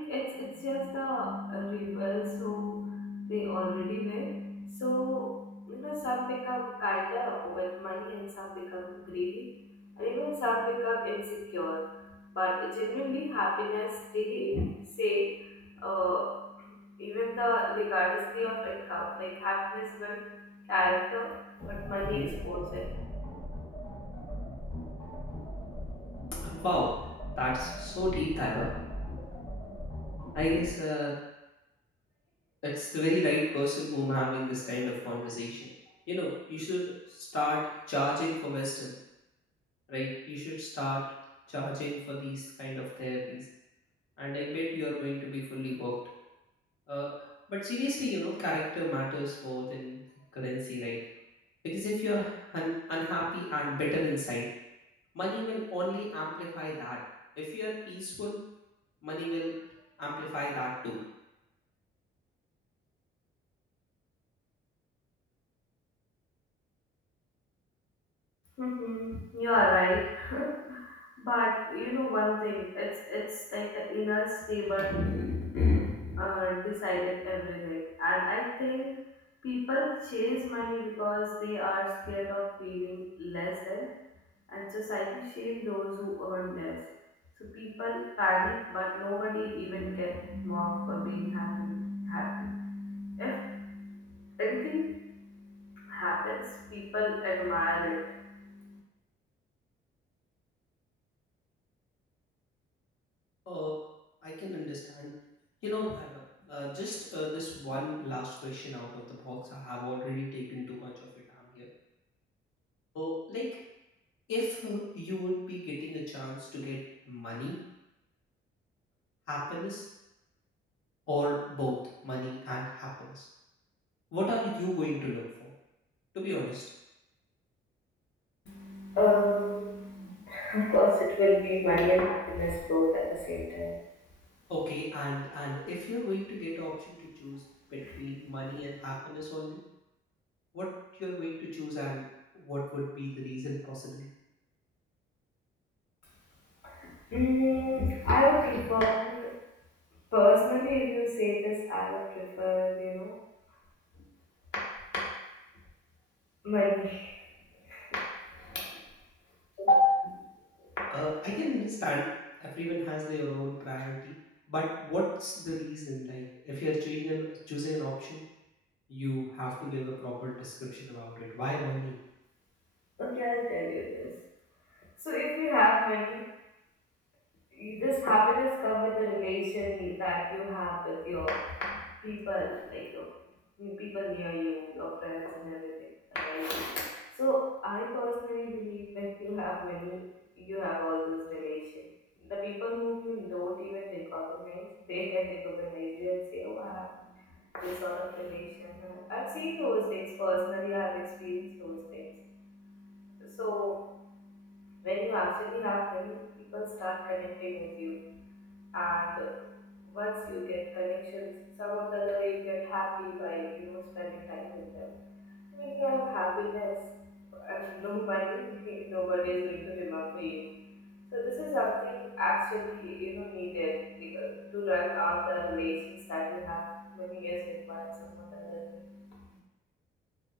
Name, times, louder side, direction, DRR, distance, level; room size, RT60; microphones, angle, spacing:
voice 1, 0.0-9.5 9.9-11.8 12.3-14.7 15.0-15.3 15.8-16.7 17.0-20.4 20.6-22.9 68.6-78.9 79.4-83.9 84.5-86.8 87.4-98.8 128.5-133.8 146.6-149.3 150.1-153.1 156.4-157.2 157.7-158.0 158.3-158.6 159.6-160.2 173.0-174.1 175.0-176.2 177.5-181.4 181.7-183.1 183.6-185.7 186.1-186.8 187.2-190.0 190.4-191.6 192.3-196.9 197.5-202.1 203.2-204.0 204.8-206.2 206.5-211.3 211.6-217.0 217.3-229.0, left 1 dB, 65° left, -5 dB, 0.9 m, -32 dB
sound 1, 21.6-30.7, equal, 30° left, 0.6 m, -40 dB
voice 2, 26.4-27.0 27.3-28.7 30.3-31.2 32.6-35.7 36.1-37.6 37.9-39.0 39.9-41.0 41.5-43.5 44.2-45.9 46.9-50.0 50.3-51.0 51.6-54.5 55.1-57.0 57.4-58.4 59.0-59.6 60.0-61.0 103.5-103.7 104.2-105.1 105.6-110.9 111.3-111.7 112.9-113.4 114.3-116.8 117.1-117.6 119.3-119.8 121.1-121.8 122.0-123.3 124.1-125.5 126.1-126.6 134.5-137.4 137.7-139.6 140.5-140.7 140.9-142.0 142.3-144.1 160.9-162.1 162.4-164.1 164.5-168.2 168.9-171.9, left 1 dB, 85° left, -5 dB, 0.8 m, -34 dB
2.6 x 2.2 x 2.3 m, 0.93 s
cardioid pair, 90°, 20 cm